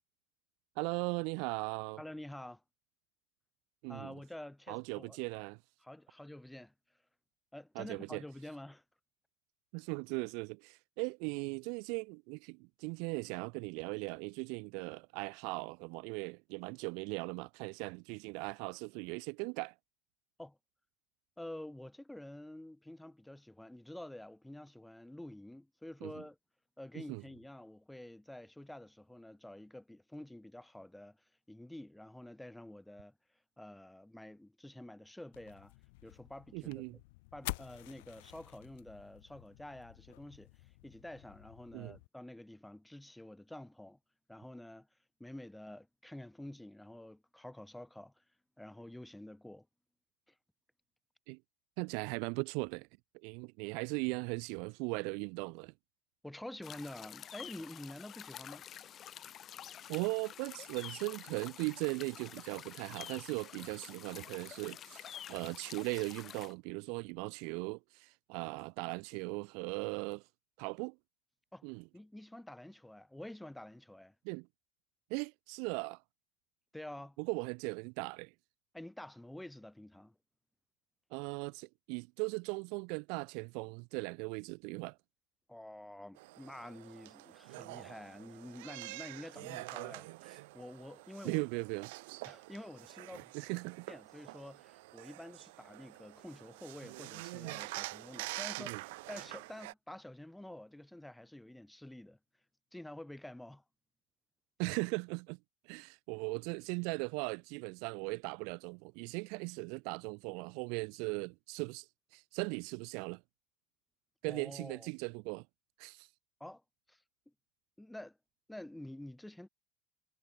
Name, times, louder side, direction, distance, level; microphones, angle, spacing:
voice 1, 0.8-2.0 3.8-4.1 4.7-5.6 7.8-8.2 9.7-19.7 26.0-26.1 27.1-27.2 36.5-37.0 41.7-42.0 51.3-51.4 51.8-52.9 53.2-55.7 59.9-70.2 70.6-71.0 71.6-71.8 74.2-74.5 75.1-76.0 77.2-78.3 81.1-85.0 91.2-91.9 93.3-93.9 98.6-98.8 104.6-105.4 105.6-113.2 114.2-115.5 115.8-116.1, right 35 dB, 60° right, 0.4 m, -38 dB
voice 2, 2.0-2.6 3.9-5.2 5.8-6.7 7.5-8.8 20.4-20.6 21.4-26.4 26.8-31.2 31.5-33.1 33.6-35.7 36.0-36.8 37.3-40.5 40.8-44.0 44.3-44.9 45.2-48.2 48.6-49.7 56.2-58.7 71.5-71.7 71.9-74.1 76.7-77.2 78.7-80.1 85.5-91.4 92.2-93.3 93.9-102.2 102.7-103.6 114.3-114.9 116.4-116.6 116.9-117.0 117.8-118.2 118.5-119.5, left 1 dB, 5° left, 1.5 m, -49 dB
Match Strike, 35.3-42.1, left 24 dB, 75° left, 1.4 m, -49 dB
sound 1, 56.6-66.5, left 10 dB, 30° left, 0.8 m, -49 dB
meowmeow miumiu, 86.2-99.7, right 23 dB, 80° right, 1.7 m, -46 dB
cardioid pair, 160°, 0 cm